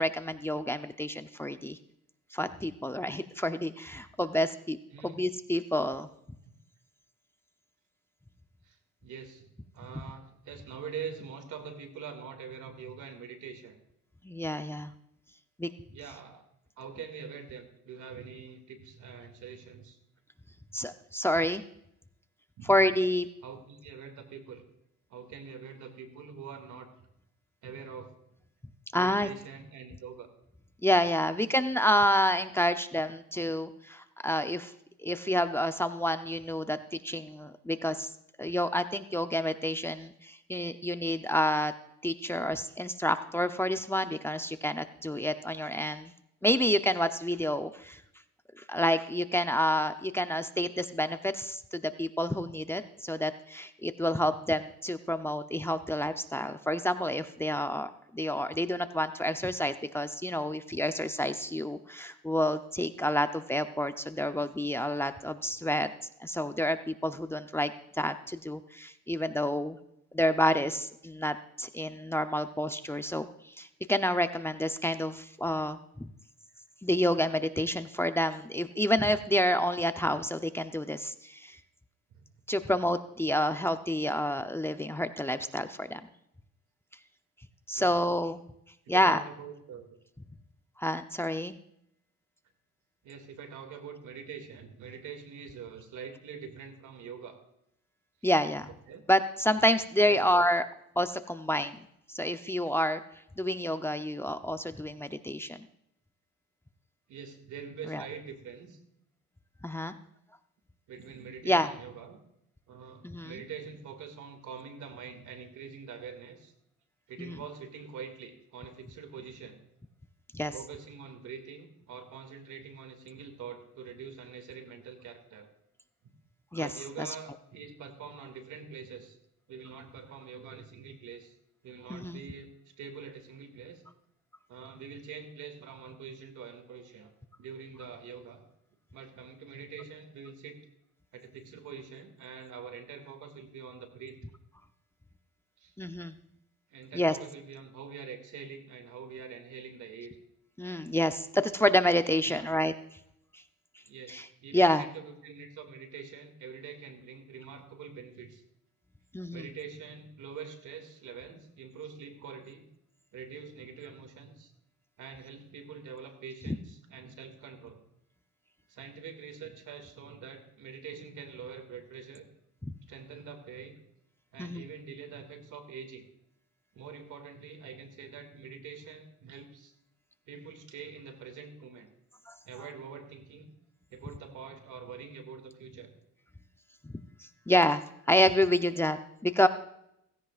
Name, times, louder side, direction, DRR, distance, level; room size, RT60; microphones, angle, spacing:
voice 1, 0.0-1.8 2.3-4.8 5.0-6.1 14.2-14.9 15.6-15.7 20.7-21.6 22.7-23.3 28.9-29.3 30.8-34.7 35.0-38.1 38.4-41.7 42.0-46.1 46.4-48.0 48.6-65.9 66.2-67.7 68.0-69.8 70.1-76.1 76.8-81.6 82.5-86.0 87.7-88.4 88.9-89.2 90.8-91.6 98.2-98.7 99.1-100.6 101.0-101.8 102.1-103.0 103.4-105.7 107.9-108.0 109.6-109.9 111.4-111.7 113.0-113.4 117.2-117.3 120.3-120.5 126.5-126.7 127.0-127.1 131.9-132.2 145.8-146.1 146.9-147.2 150.6-152.7 154.1-154.2 154.5-154.8 159.1-159.4 166.5-166.6 174.4-174.6 182.3-182.4 186.8-187.8 188.1-189.5, equal, 10° left, 8 dB, 0.7 m, -29 dB
voice 2, 4.9-5.2 8.6-13.8 15.9-16.5 16.8-20.0 22.6-22.8 23.4-24.6 25.1-26.9 27.6-28.1 28.9-30.3 40.0-40.1 82.1-82.3 87.7-88.1 88.9-90.0 93.0-97.4 98.2-98.3 98.7-99.1 100.0-100.5 107.1-108.8 110.9-112.2 112.7-116.5 117.1-119.6 120.5-125.5 126.6-129.2 129.5-131.4 131.6-133.8 134.5-137.1 137.4-138.4 138.9-140.6 141.1-144.2 145.6-145.7 146.7-150.2 152.2-152.5 153.8-158.4 159.3-162.6 163.1-164.5 165.0-167.8 168.7-172.3 172.9-173.8 174.3-176.0 176.7-179.7 180.3-181.9 182.4-183.5 183.9-185.9, right 6 dB, 80° right, 6 dB, 2.4 m, -45 dB
17.0 x 16.0 x 2.5 m, 0.78 s
cardioid pair, 90°, 30 cm